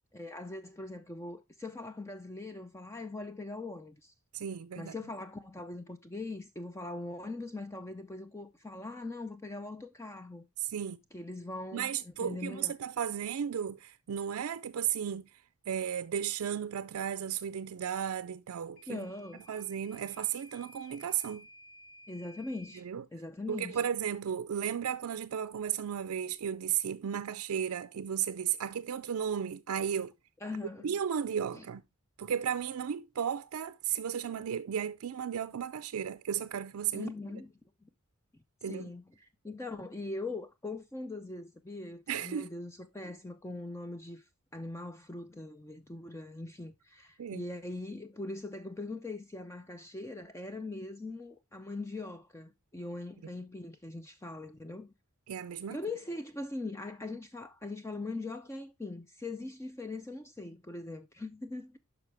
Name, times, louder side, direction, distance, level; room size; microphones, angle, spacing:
voice 1, 0.1-4.1 4.8-10.4 11.1-12.7 18.9-19.6 22.1-22.9 23.1-23.8 30.4-30.9 31.5-31.7 36.9-37.5 38.7-39.1 39.4-44.3 44.5-54.9 55.7-61.8, left 2 dB, 15° left, 0.4 m, -41 dB
voice 2, 4.3-4.9 10.6-11.0 11.7-19.0 19.5-21.5 22.7-23.0 23.5-30.1 30.8-31.8 32.2-37.1 38.6-38.9 42.1-42.5 47.2-47.4 55.3-55.8, right 8 dB, 85° right, 0.4 m, -34 dB
Microwave oven / Alarm, 18.8-22.9, equal, 60° left, 1.6 m, -55 dB
9.8 x 6.1 x 3.3 m
head